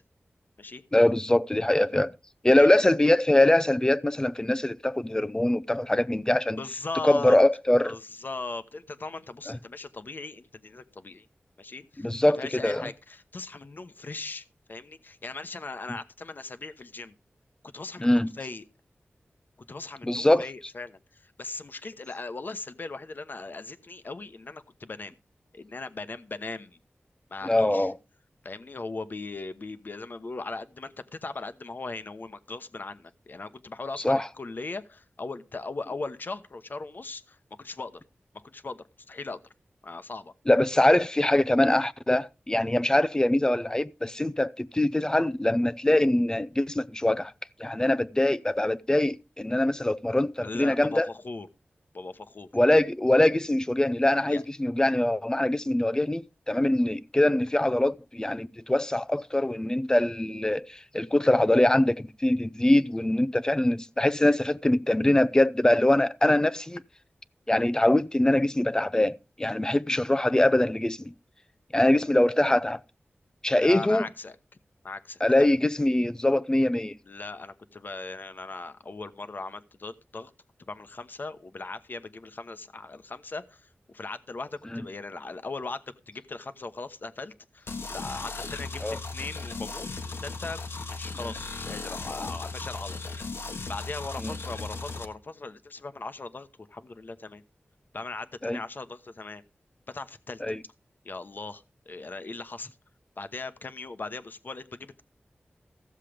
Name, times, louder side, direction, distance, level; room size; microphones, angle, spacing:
voice 1, 0.9-2.1 2.4-6.6 7.0-7.9 9.5-9.6 12.0-12.9 18.0-18.3 20.0-20.4 27.4-27.9 34.0-34.3 40.5-47.3 47.6-51.1 52.5-66.8 67.5-71.1 71.7-72.8 73.4-74.1 75.2-76.9 88.8-89.0 94.2-94.3 98.4-98.6 100.4-100.6, left 1 dB, 15° left, 0.6 m, -23 dB
voice 2, 6.6-7.4 7.8-11.3 11.6-12.1 12.4-17.1 17.6-18.6 19.7-25.2 25.5-26.8 27.3-27.9 28.4-38.0 38.3-39.4 39.8-40.3 50.4-51.5 51.9-52.5 54.2-54.4 72.0-72.1 73.6-74.4 74.8-75.5 77.0-80.3 80.6-97.4 97.9-99.4 99.9-100.4 101.0-102.8 103.2-105.0, left 3 dB, 50° left, 1.0 m, -39 dB
sound 1, 87.7-95.1, left 3 dB, 85° left, 1.5 m, -37 dB
14.5 x 7.4 x 5.0 m
wide cardioid pair, 90°, 4 cm